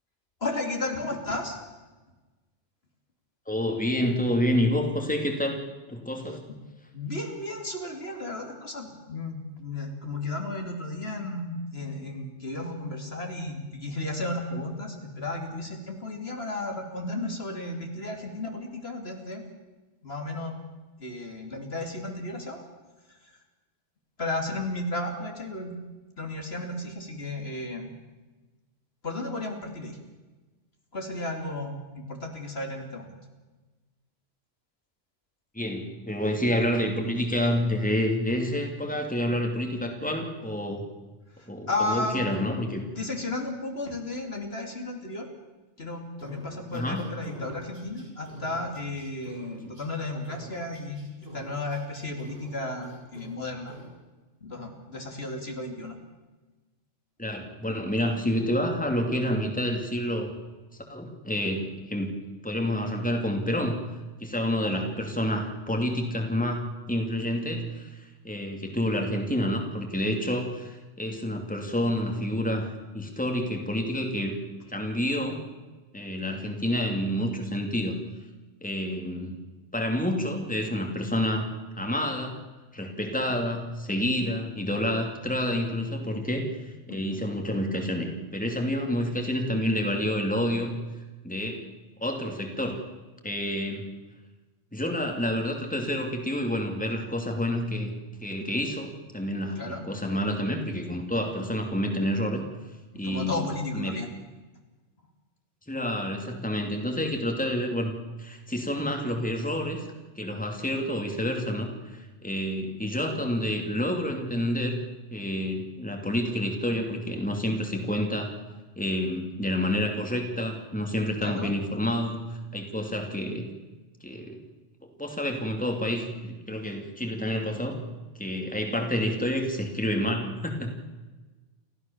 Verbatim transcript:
Hola, ¿qué tal? ¿Cómo estás? Todo bien, todo bien. ¿Y vos, José, qué tal tus cosas? Bien, bien, súper bien. La verdad, las cosas mm, mm, como quedamos el otro día en, en- en que íbamos a conversar y te quería hacer unas preguntas. Esperaba que tuvieses tiempo hoy día para responderme sobre la historia argentina política desde más o menos eh, la mitad del siglo anterior hacia ahora. Para hacer mi trabajo, ¿cachai? La universidad me lo exige, así que eh, ¿por dónde podríamos partir ahí? ¿Cuál sería algo importante que saber en este momento? Bien, me voy a decir hablar de política desde de esa época, quería hablar de política actual o, o como vos quieras, Am, ¿no? Porque, Diseccionando un poco desde la mitad del siglo anterior, quiero también pasar por la época de la ajá, dictadura argentina hasta eh, tratando de la democracia y esta nueva especie de política eh, moderna, los desafíos del siglo veintiuno. claro. Bueno, mira, si te vas a lo que era mitad del siglo pasado, eh, em- podríamos arrancar con Perón, quizá una de las personas políticas más influyentes eh, que tuvo la Argentina, ¿no? Porque de hecho es una persona, una figura histórica y política que cambió eh, la Argentina en muchos sentidos. Eh, para muchos es una persona amada, respetada, seguida, idolatrada incluso porque eh, hizo muchas modificaciones. Pero esas mismas modificaciones también le valió el odio de otro sector. Eh, yo la, la verdad trato de ser objetivo y bueno, ver las cosas buenas que, que, que hizo, también las, las Claro, cosas malas también, porque como todas personas cometen errores. como todo Y político en me, realidad. claro, exactamente. Entonces hay que tratar de ver, bueno, si son más los errores que los aciertos o viceversa, ¿no? Eh, y yo hasta donde logro entender eh, la política y la historia, porque no siempre se cuenta eh, de la manera correcta, no siempre estamos bien Claro, informados, hay cosas que, que vos sabés, como en todo país, creo que en Chile también ha pasado, que hay parte de la historia que se escribe mal.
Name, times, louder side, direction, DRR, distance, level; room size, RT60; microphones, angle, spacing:
voice 1, 0.4-1.6 6.9-19.4 20.0-20.6 21.0-22.6 24.2-25.7 26.2-27.9 29.0-30.0 30.9-33.1 41.4-42.3 42.9-45.3 45.8-51.0 51.3-53.8 54.4-56.0 86.9-87.0 99.6-99.8 102.9-104.1 121.2-121.5, left 2 dB, 60° left, 3 dB, 3.1 m, -33 dB
voice 2, 3.5-5.6 5.9-6.4 35.5-40.9 41.5-42.8 46.7-47.1 49.7-49.8 57.2-60.3 60.9-62.2 62.4-63.8 64.2-74.3 74.7-75.4 75.9-77.9 78.6-79.4 79.7-81.5 81.8-82.4 82.7-90.7 91.2-91.7 92.0-92.8 93.2-93.9 94.7-97.9 98.2-102.5 102.9-103.4 103.7-104.0 105.7-107.9 108.2-109.9 110.2-114.8 115.1-118.3 118.8-123.5 124.0-124.4 125.0-127.8 128.2-130.7, equal, 5° left, 3 dB, 2.8 m, -28 dB
sound 1, 46.2-49.9 50.2-52.5 52.8-53.3 53.7-53.9, right 1 dB, 55° right, 6.5 m, -45 dB
29.5 x 14.0 x 7.0 m, 1.2 s
omnidirectional pair, 1.2 m